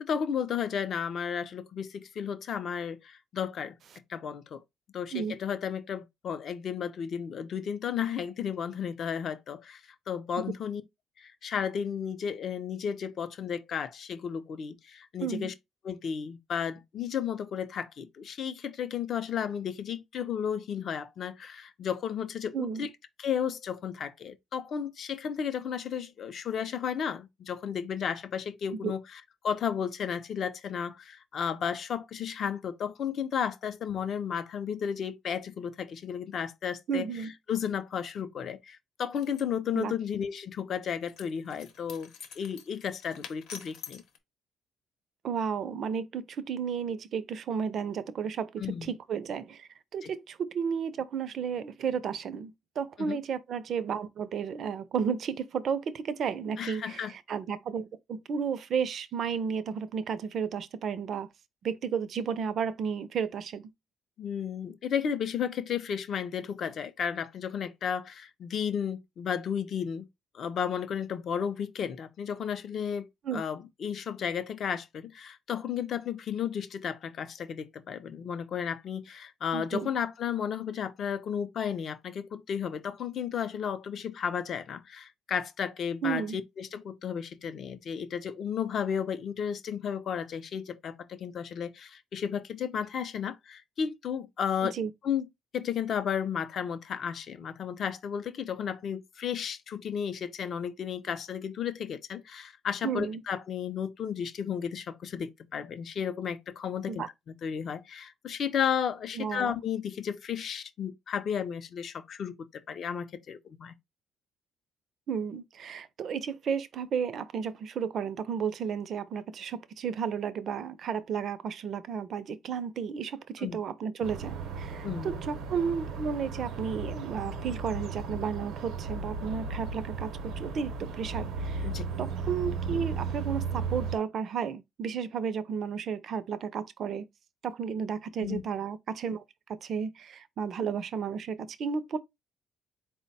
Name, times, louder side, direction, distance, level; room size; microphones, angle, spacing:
voice 1, 0.0-3.8 4.1-4.6 4.9-9.8 10.1-10.8 11.2-15.5 15.8-22.9 23.2-37.1 37.5-42.1 42.4-44.0 48.6-48.9 50.0-50.1 53.0-53.2 56.6-57.1 64.2-70.1 70.3-94.7 95.0-95.3 95.5-113.7 123.4-123.6 124.8-125.2 131.6-131.9 138.2-138.4, left 7 dB, 45° left, 0.5 m, -33 dB
voice 2, 15.2-15.5 22.5-22.9 28.8-28.9 36.9-37.3 39.7-39.9 45.2-61.3 61.6-63.7 73.2-73.4 79.5-79.9 86.0-86.4 94.6-94.9 102.8-103.2 106.9-107.1 109.2-109.5 115.1-131.7 132.0-137.1 137.4-139.2 139.5-142.0, right 6 dB, 45° right, 0.4 m, -33 dB
sound 1, 39.2-39.4 41.1-44.2, left 6 dB, 75° left, 0.8 m, -46 dB
sound 2, 124.0-134.0, right 4 dB, 85° right, 0.7 m, -35 dB
4.4 x 2.1 x 4.0 m
cardioid pair, 165°, 0 cm